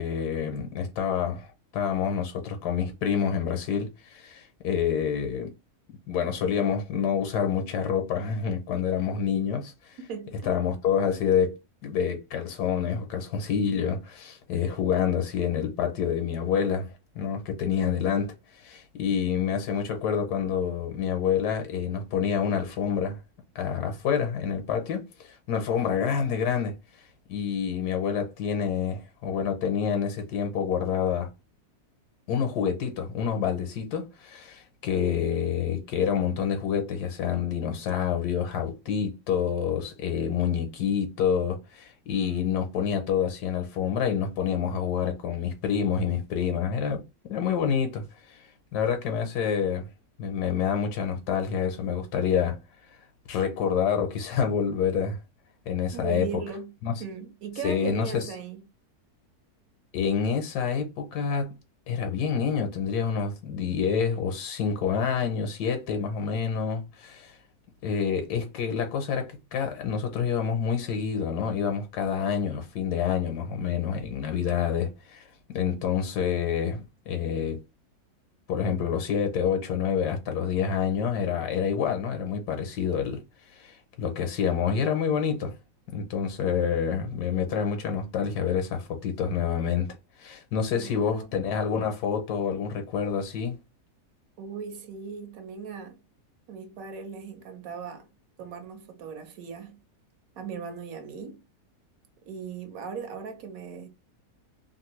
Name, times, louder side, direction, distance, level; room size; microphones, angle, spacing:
voice 1, 0.0-1.5 1.7-5.5 6.1-10.0 10.4-11.6 11.8-23.2 23.5-26.7 27.3-31.3 32.3-47.0 47.3-48.5 48.7-49.9 50.2-52.6 53.3-55.2 55.7-56.3 56.8-56.9 57.6-58.3 59.9-61.5 61.9-67.4 67.8-77.6 78.5-83.2 83.5-85.5 85.9-89.9 90.2-93.6, left 7 dB, 85° left, 1.3 m, -27 dB
voice 2, 10.1-10.5 55.9-56.7 57.0-58.6 90.7-91.3 94.4-96.0 96.5-98.1 98.4-99.8 100.3-101.4 102.3-103.9, right 6 dB, 65° right, 1.1 m, -38 dB
3.0 x 2.6 x 3.0 m
omnidirectional pair, 1.7 m